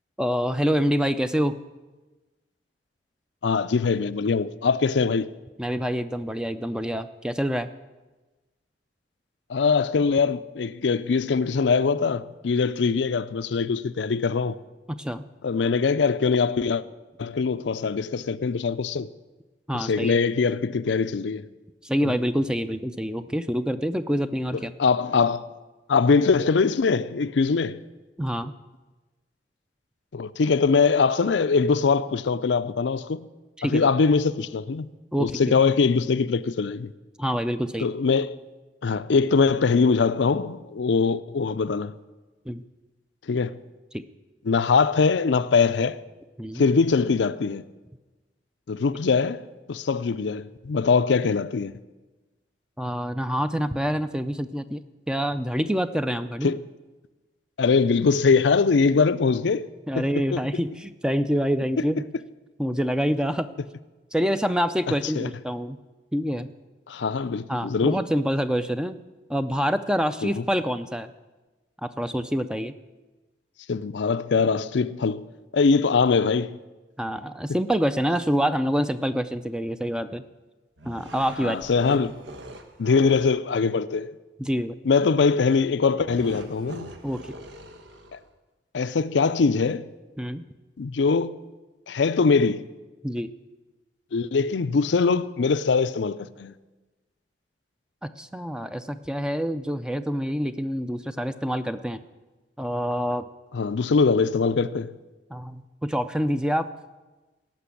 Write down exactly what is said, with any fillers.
Hello MD भाई, कैसे हो? हाँ जी भाई, मैं बढ़िया हूँ। आप कैसे हैं भाई? मैं भी भाई एकदम बढ़िया, एकदम बढ़िया। क्या चल रहा है? हाँ, आजकल यार एक क्विज कंपटीशन आया हुआ था, क्विज और ट्रिविया का, तो मैं सोचा कि उसकी तैयारी कर रहा हूँ। अच्छा। और मैंने कहा कि यार क्यों नहीं आपको याद कर लूँ, थोड़ा सा डिस्कस करते हैं दो चार क्वेश्चन। हाँ, उससे एक सही है। लगेगा कि यार कितनी तैयारी चल रही है। सही है भाई, बिल्कुल सही है, बिल्कुल सही है। ओके, शुरू करते हैं फिर क्विज अपनी, और तो क्या। आप आप आप भी इंटरेस्टेड हो इसमें, क्विज में? हाँ। तो ठीक है, तो मैं आपसे ना एक दो सवाल पूछता हूँ, पहले आप बताना उसको, और ठीक है। फिर आप भी मुझसे पूछना, है ना? तो ओके उससे क्या ओके। होगा कि एक दूसरे की प्रैक्टिस हो जाएगी। हाँ भाई, बिल्कुल सही। तो मैं, हाँ, एक तो मैं पहली बुझाता हूँ, वो वो आप बताना। हम्म, ठीक है। ठीक। ना हाथ है ना पैर है, हम्म, फिर भी चलती जाती है। तो रुक जाए तो सब झुक जाए, बताओ क्या कहलाती है? आ, ना हाथ है ना पैर है ना फिर भी चलती जाती है। क्या घड़ी की बात कर रहे हैं हम? घड़ी। फिर, अरे बिल्कुल सही यार, तो एक बार में पहुंच अरे भाई, गए। थैंक यू भाई, थैंक यू। मुझे लगा ही था। चलिए, अच्छा मैं आपसे एक क्वेश्चन अच्छा। पूछता हूँ। ठीक है। हाँ हाँ, बिल्कुल हाँ, जरूर। बहुत सिंपल सा क्वेश्चन है। अ, भारत का राष्ट्रीय हम्म। फल कौन सा है? आप थोड़ा सोचिए, बताइए। अच्छा, भारत का राष्ट्रीय फल? अरे ये तो आम है भाई। हाँ, सिंपल क्वेश्चन है ना, शुरुआत हम लोगों ने सिंपल क्वेश्चन से करी है, सही बात है। हाँ, अब आपकी हाँ बात। सर, हाँ, धीरे धीरे से आगे बढ़ते हैं। जी। मैं तो भाई पहली, एक और पहली बुझाता हूँ मैं। ओके। ऐसा क्या चीज है हम्म। जो है तो मेरी, जी। लेकिन दूसरे लोग मेरे से ज्यादा इस्तेमाल करते हैं? अच्छा, ऐसा क्या है जो है तो मेरी लेकिन दूसरे सारे इस्तेमाल करते हैं? आ, हाँ, दूसरे लोग ज्यादा इस्तेमाल करते हैं। कुछ ऑप्शन दीजिए आप।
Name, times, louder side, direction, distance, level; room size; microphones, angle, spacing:
voice 1, 0.2-1.6 5.6-7.7 14.9-15.3 19.7-20.2 21.8-24.7 28.2-28.5 33.6-33.9 35.1-35.3 37.2-37.9 42.5-42.6 43.9-44.0 46.4-46.6 52.8-54.8 55.1-56.5 59.9-62.0 62.6-63.5 64.1-65.8 66.1-66.5 67.5-69.0 69.3-71.1 71.8-72.7 77.0-80.2 80.8-81.6 84.4-84.7 87.0-87.4 90.2-90.4 93.0-93.3 98.2-102.0 102.6-103.2 105.3-106.7, equal, 5° right, 0.4 m, -26 dB
voice 2, 3.4-5.3 9.5-14.6 15.4-16.8 17.2-19.1 19.7-21.5 22.0-22.1 24.5-25.5 25.9-27.8 30.1-33.3 33.6-34.9 35.2-36.9 37.8-38.4 38.8-41.9 43.3-43.6 44.4-46.0 46.6-47.6 48.7-51.8 56.4-56.6 57.6-59.7 59.9-60.5 64.9-65.3 66.9-68.1 70.2-70.4 73.7-75.2 75.5-76.6 81.4-82.2 82.8-84.2 84.8-86.9 88.1-88.2 88.7-89.9 90.8-91.4 91.9-92.7 94.1-96.6 103.5-104.9, left 5 dB, 80° left, 0.5 m, -22 dB
sound 1, 80.8-83.4 86.0-88.3, right 1 dB, 80° right, 1.2 m, -42 dB
17.5 x 6.0 x 8.4 m
head